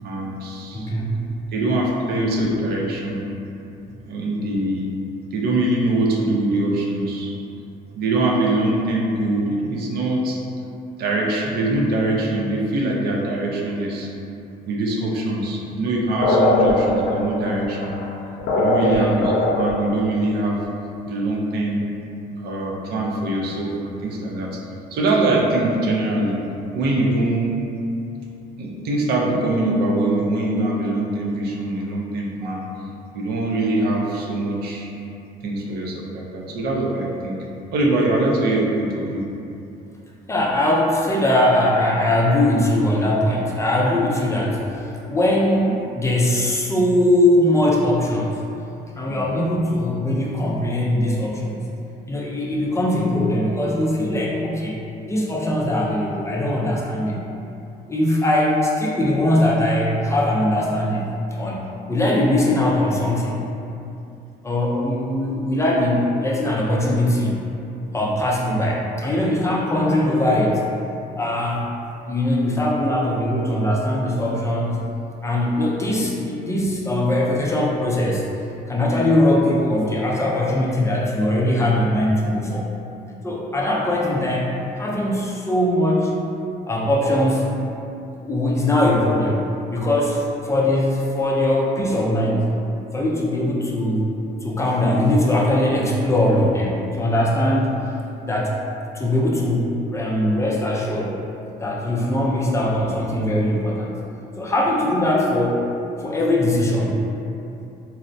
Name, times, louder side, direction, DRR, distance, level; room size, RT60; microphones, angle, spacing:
voice 1, 0.0-0.9 1.5-3.2 4.1-4.9 5.3-7.3 7.9-10.4 11.0-14.1 14.7-17.9 18.6-20.6 21.0-21.9 22.4-24.6 24.9-26.4 26.7-27.7 28.6-32.8 33.1-34.9 35.4-37.4 37.7-39.2 49.1-49.3, right 2 dB, 70° right, -2 dB, 0.5 m, -23 dB
voice 2, 0.7-1.3 18.8-19.1 40.3-48.4 48.9-51.6 52.1-54.8 55.1-57.3 57.9-63.4 64.4-67.4 67.9-70.7 71.2-71.7 72.1-74.8 75.2-78.2 78.7-82.7 83.2-86.1 86.7-87.5 88.2-89.4 89.7-92.5 92.9-94.1 94.4-97.7 98.3-98.6 98.9-101.2 101.6-103.9 104.4-105.6 106.0-107.0, left 1 dB, 15° left, -3 dB, 0.4 m, -21 dB
sound 1, 16.2-19.9, left 2 dB, 85° left, 0.5 m, -20 dB
4.0 x 2.0 x 2.6 m, 2.7 s
cardioid pair, 110°, 17 cm